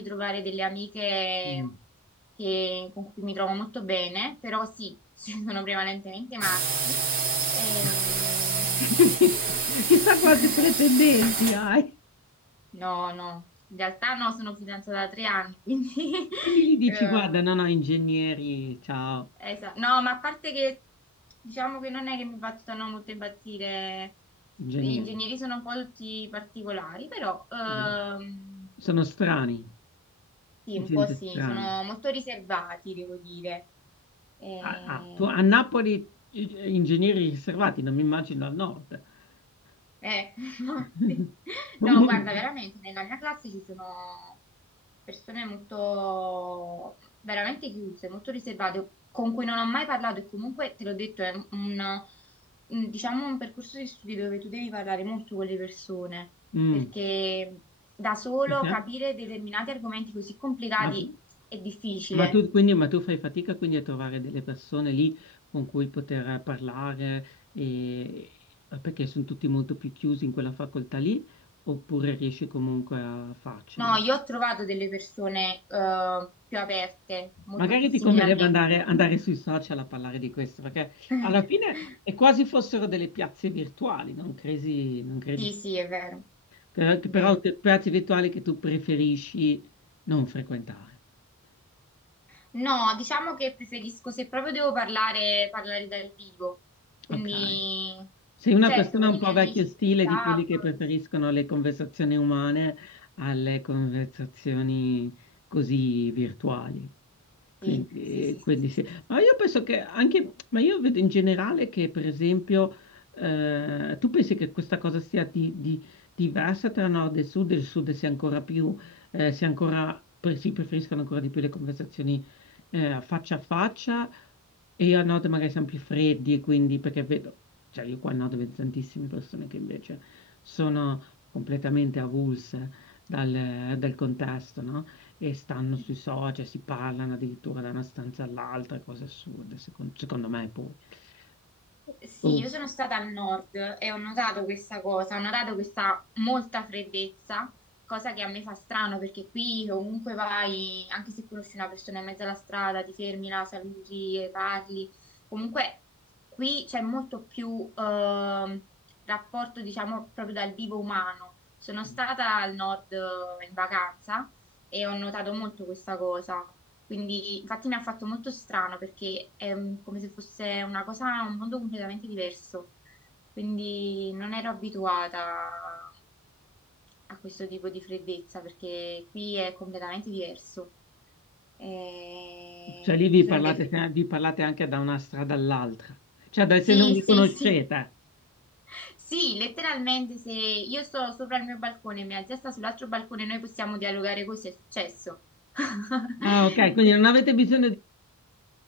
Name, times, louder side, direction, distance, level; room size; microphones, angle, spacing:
voice 1, 0.0-1.7 2.4-7.0 7.5-9.0 10.2-10.5 12.7-13.4 13.7-17.3 19.4-20.8 21.4-24.1 24.8-28.7 30.7-33.6 34.4-35.4 40.0-44.3 45.1-46.9 47.2-48.9 49.1-52.1 52.7-56.3 56.7-57.6 58.0-61.1 61.5-62.4 73.8-78.6 81.1-81.3 81.7-81.9 85.4-86.2 87.1-87.4 92.3-96.5 97.1-98.1 98.7-99.6 100.0-100.7 107.6-107.9 108.1-108.4 142.0-147.5 147.9-154.9 155.3-155.8 156.4-158.6 159.1-161.3 161.6-164.3 164.7-166.5 166.9-172.6 173.4-175.9 177.1-180.7 181.6-182.9 183.3-183.5 186.7-187.5 188.7-195.2 195.5-196.9, left 1 dB, 5° left, 1.6 m, -32 dB
sound 1, 6.4-11.7, right 5 dB, 40° right, 2.2 m, -27 dB
voice 2, 8.6-11.9 16.4-19.3 24.6-25.1 27.7-27.9 28.8-29.7 30.8-31.0 31.3-31.7 34.6-36.1 36.3-39.0 41.0-41.3 41.8-42.3 56.5-56.9 58.6-58.8 60.8-61.1 62.1-65.2 65.5-67.2 67.5-68.3 68.7-71.2 71.7-73.9 77.6-80.9 81.2-81.8 82.1-85.5 86.8-89.6 90.1-90.9 97.1-97.6 98.4-105.1 105.5-106.9 107.7-112.8 113.2-115.8 116.2-120.0 120.2-122.2 122.7-124.1 124.8-127.3 127.7-130.0 130.5-131.0 131.3-132.7 133.1-134.9 135.2-140.7 142.2-142.5 182.8-185.9 186.3-187.8 196.2-197.7, left 4 dB, 85° left, 0.7 m, -25 dB
7.0 x 4.1 x 3.7 m
head